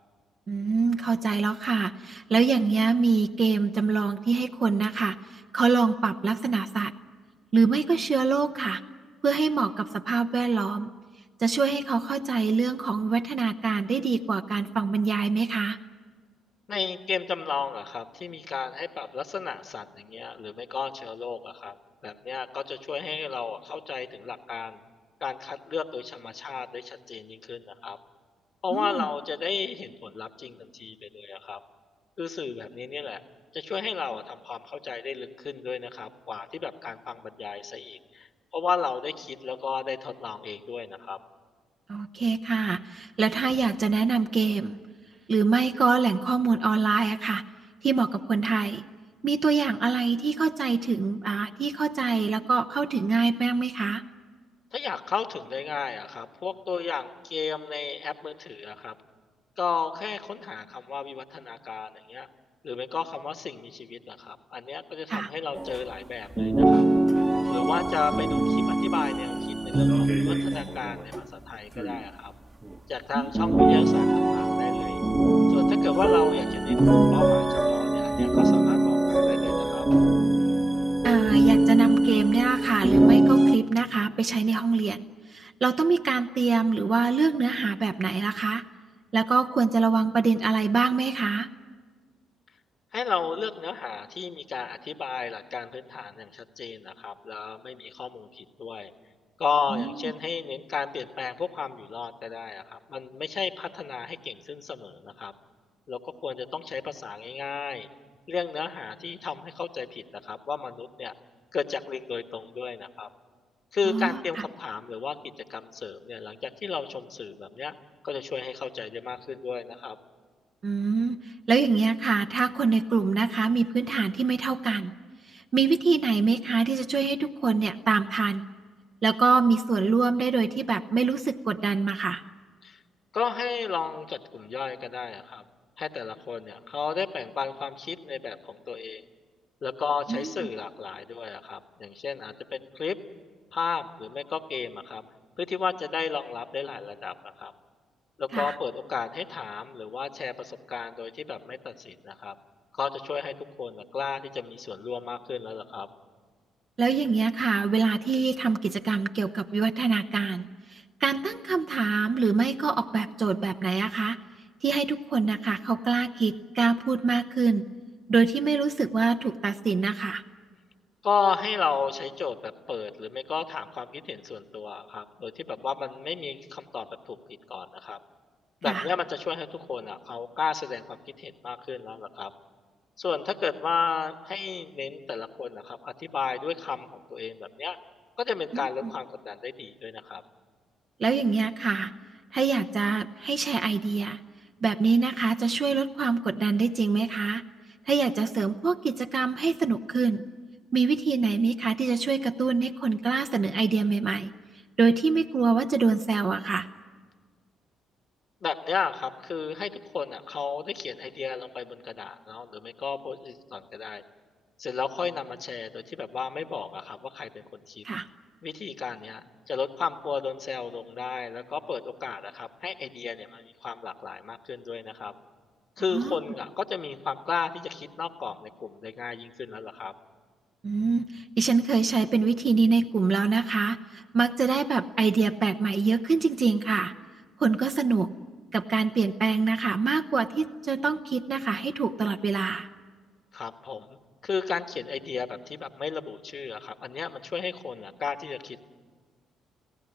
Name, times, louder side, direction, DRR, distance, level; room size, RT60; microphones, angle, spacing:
voice 1, 0.5-6.9 7.5-8.8 9.2-10.9 11.4-15.8 28.7-29.0 41.9-44.8 45.3-47.4 47.8-48.8 49.2-54.0 65.1-65.3 73.1-73.3 81.0-85.0 85.3-88.6 89.1-91.5 99.7-100.1 113.9-114.4 120.6-121.2 121.5-124.9 125.3-128.5 129.0-132.2 140.1-140.3 148.3-148.5 156.8-164.2 164.6-167.6 168.1-170.2 178.6-178.9 188.5-188.9 191.0-191.9 192.3-194.2 194.6-197.4 197.9-200.2 200.7-204.3 204.8-206.7 217.8-218.1 225.9-226.1 230.6-236.9 237.4-238.1 238.5-242.7, right 4 dB, 45° right, 6 dB, 0.8 m, -25 dB
voice 2, 16.7-21.7 22.0-24.8 25.2-28.0 28.6-31.6 32.2-33.2 33.5-41.2 54.7-58.9 59.6-62.3 62.6-66.8 67.5-72.3 72.9-74.1 74.3-75.0 75.5-79.9 92.9-98.9 99.4-105.3 105.9-107.9 108.3-111.1 111.5-113.1 113.7-115.2 115.5-117.7 118.0-120.0 132.6-132.8 133.1-135.4 135.8-139.0 139.6-143.0 143.5-145.0 145.4-147.5 148.2-152.3 152.7-155.9 171.0-177.2 177.5-178.0 178.6-182.3 183.0-187.8 188.2-190.2 208.4-214.0 214.6-217.8 218.4-225.1 225.8-229.9 243.3-244.0 244.2-248.6, left 6 dB, 50° left, 9 dB, 1.5 m, -33 dB
sound 1, 65.5-65.8 66.3-71.2 71.8-72.0 72.6-72.7 73.3-83.6, right 2 dB, 20° right, 1.0 m, -22 dB
25.5 x 16.5 x 9.8 m, 1.5 s
hypercardioid pair, 50°, 0 cm